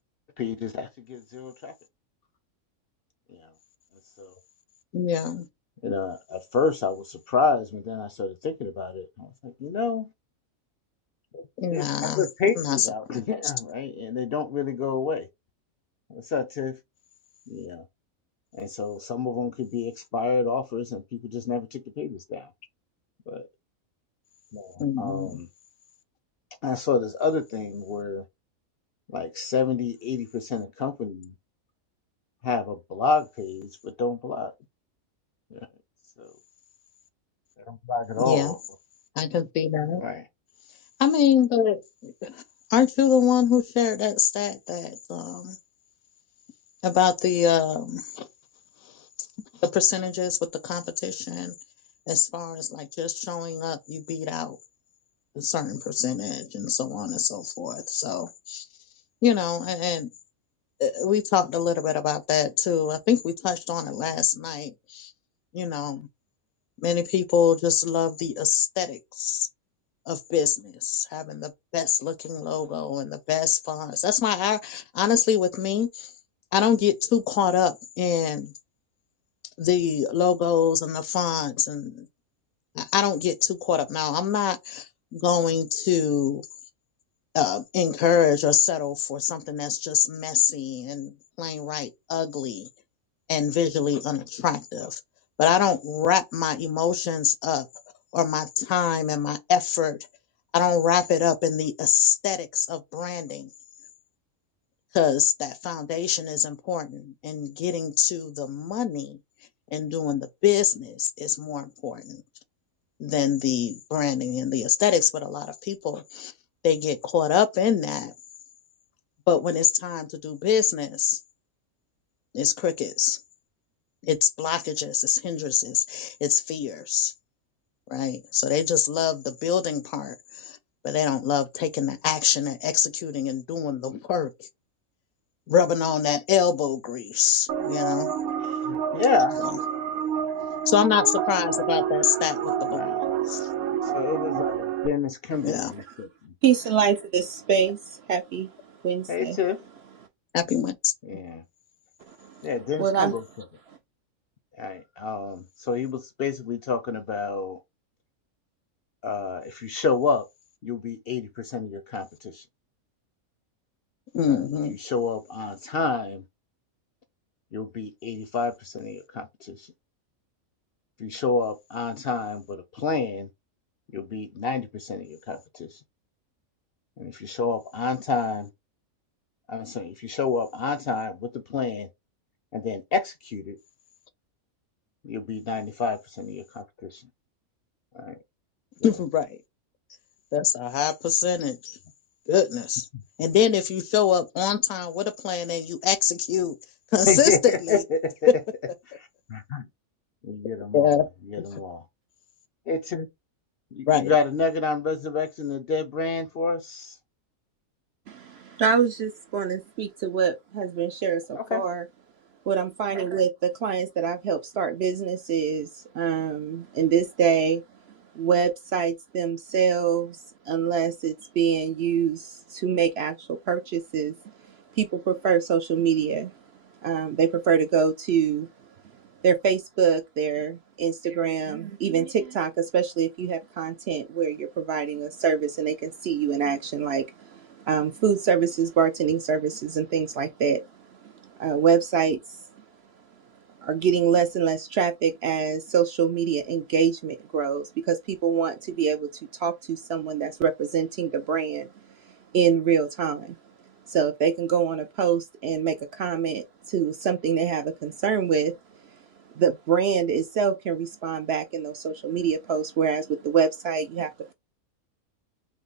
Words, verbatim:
pages actually get zero traffic. You know, and so yeah, you know, at first I was surprised, but then I started thinking about it. I was like, you know, there's nah, other pages out there, right? And they don't really go away. What's that, Tiff? Yeah. And so some of them could be expired offers, and people just never took the pages down. But no, mm-hmm. um, I saw this other thing where like seventy, eighty percent of companies have a blog page but don't blog. Yeah. So they don't blog at all. Yeah, I can see that. Right. I mean, but aren't you the one who shared that stat that um about the um the percentages with the competition as far as like just showing up, you beat out a certain percentage and so on and so forth. So, you know, and, and we talked a little bit about that too. I think we touched on it last night. You know, many people just love the aesthetics of business, having the best looking logo and the best fonts. That's why I honestly, with me, I don't get too caught up in the logos and the fonts, and I don't get too caught up. Now, I'm not going to uh, encourage or settle for something that's just messy and plain right ugly and visually unattractive. But I don't wrap my emotions up or my time and my effort. I don't wrap it up in the aesthetics of branding, because that foundation is important, and getting to the money and doing the business is more important than the branding and the aesthetics. But a lot of people, they get caught up in that. But when it's time to do business, it's crickets, it's blockages, it's hindrances, it's fears, right? So they just love the building part, but they don't love taking the action and executing and doing the work, rubbing on that elbow grease, you know? Yeah. So, so I'm not surprised about that stat with the blogs. So it was uh, Dennis Kimberly. Yeah. Peace and light to this space. Happy Wednesday. Hey, Tiff. Happy Wednesday. Yeah. Yeah, Dennis well, Kimberly. All right. Um, so he was basically talking about uh, if you show up, you'll be eighty percent of your competition. Mm-hmm. If you show up on time, you'll be eighty-five percent of your competition. If you show up on time with a plan, you'll be ninety percent of your competition. And if you show up on time, I'm sorry, if you show up on time with the plan and then execute it, you'll be ninety-five percent of your competition. All right. Yeah. Right. That's a high percentage. Goodness. And then if you show up on time with a plan and you execute consistently, you get them all. You get them all. Hey, Tim, you, right. you got a nugget on resurrecting the dead brand for us? I was just going to speak to what has been shared so okay. far. What I'm finding with the clients that I've helped start businesses um, in this day, websites themselves, unless it's being used to make actual purchases, people prefer social media. Um, they prefer to go to their Facebook, their Instagram, even TikTok, especially if you have content where you're providing a service and they can see you in action, like um, food services, bartending services, and things like that. Uh, websites are getting less and less traffic as social media engagement grows, because people want to be able to talk to someone that's representing the brand in real time. So if they can go on a post and make a comment to something they have a concern with, the brand itself can respond back in those social media posts. Whereas with the website, you have to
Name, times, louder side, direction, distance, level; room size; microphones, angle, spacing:
voice 1, 0.4-1.7 4.2-4.3 5.8-10.1 11.3-15.3 16.1-16.8 17.5-17.8 18.5-22.5 23.3-23.5 24.5-25.5 26.6-28.2 29.1-31.3 32.4-34.5 35.5-35.6 36.2-36.3 37.7-38.6 39.9-40.2 138.4-139.4 142.7-142.9 143.8-146.3 149.1-149.6 151.0-151.4 152.4-153.2 154.6-157.6 159.0-160.3 160.6-162.4 164.2-164.4 164.7-166.2 167.5-169.7 171.0-173.3 173.9-175.8 177.0-178.5 179.5-181.9 182.5-183.6 185.0-187.0 187.9-188.2 197.1-198.1 199.3-199.7 200.2-201.0 201.3-201.8 202.7-203.1 203.7-207.0 211.3-211.6, left 5 dB, 55° left, 0.7 m, -28 dB
voice 2, 4.9-5.5 11.6-12.2 12.6-12.9 13.1-13.2 24.8-25.4 38.2-38.5 39.2-40.0 41.0-42.4 42.7-45.6 46.8-48.3 49.6-51.5 52.1-54.6 55.4-58.7 59.2-60.1 60.8-65.1 65.5-66.1 66.8-69.5 70.1-76.1 76.5-78.5 79.6-82.1 82.7-84.9 85.1-86.4 87.3-92.7 93.3-95.0 95.4-97.7 98.1-100.0 100.5-103.5 104.9-109.2 109.7-112.2 113.0-116.3 116.6-118.1 119.3-121.2 122.3-123.2 124.0-127.1 127.9-130.6 130.8-134.3 135.5-138.1 139.4-139.6 140.7-143.5 145.4-145.7 150.3-150.9 164.1-164.8 188.8-189.4 190.3-191.8 192.3-192.9 193.2-196.6 196.9-197.8 198.3-198.4 200.7-201.0 201.5-201.6 203.9-204.1, left 9 dB, 75° left, 1.0 m, -24 dB
sound 1, 137.5-144.9, right 9 dB, 85° right, 1.1 m, -28 dB
voice 3, 146.4-148.5 148.8-149.4 152.2-152.3 152.8-153.1 208.1-211.8 212.5-217.6 218.1-220.2 220.5-224.1 224.8-226.3 226.8-228.5 229.2-240.6 241.4-242.4 243.6-249.1 249.4-251.7 252.3-253.4 253.9-258.5 259.4-264.3, right 7 dB, 65° right, 0.7 m, -25 dB
3.6 x 3.1 x 3.9 m
omnidirectional pair, 1.5 m